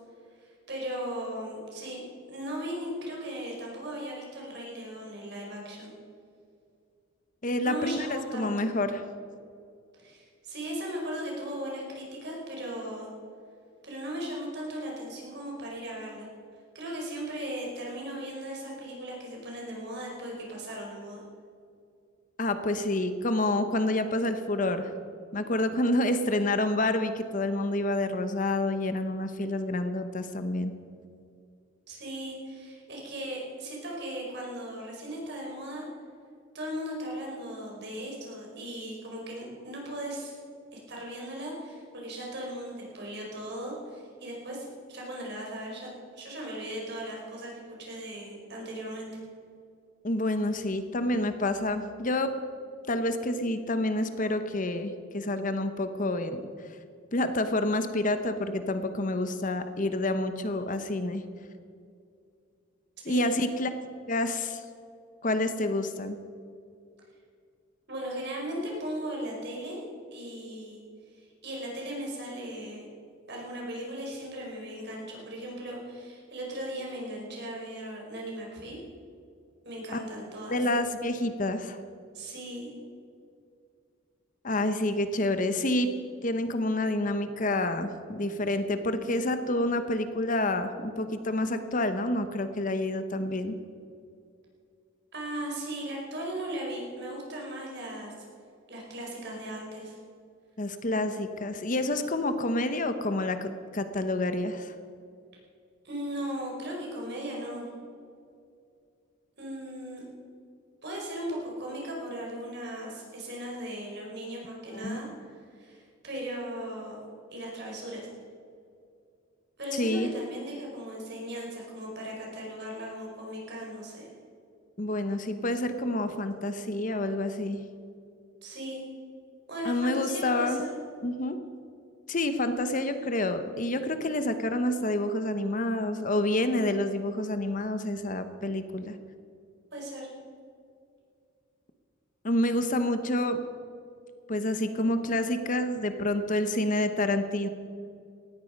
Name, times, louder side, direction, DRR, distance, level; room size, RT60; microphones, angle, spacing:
voice 1, 0.4-2.0 2.3-5.9 7.6-8.7 10.0-13.1 13.8-16.3 16.7-21.2 31.9-35.9 36.5-40.4 40.7-45.9 46.2-49.2 63.0-63.5 67.9-69.8 70.1-70.8 71.1-72.9 73.3-78.8 79.6-80.7 82.1-82.7 95.1-98.1 98.7-100.0 105.8-107.7 109.4-110.0 110.8-115.1 115.3-117.0 117.3-118.1 119.6-124.1 128.4-128.8 129.5-130.8 139.7-140.1, right 1 dB, 55° right, -2 dB, 5.1 m, -37 dB
voice 2, 7.4-9.0 22.4-24.9 25.3-30.7 50.0-52.3 52.9-56.4 57.1-61.2 63.1-63.7 64.1-64.6 65.2-66.2 79.9-80.0 80.5-81.8 84.4-85.9 86.2-93.5 100.6-104.7 114.7-115.0 119.7-120.1 124.8-127.6 129.6-130.6 131.0-131.4 132.1-138.9 142.2-143.4 144.3-147.5, left 1 dB, 40° left, 9 dB, 0.9 m, -28 dB
18.0 x 14.0 x 5.3 m, 2.4 s
head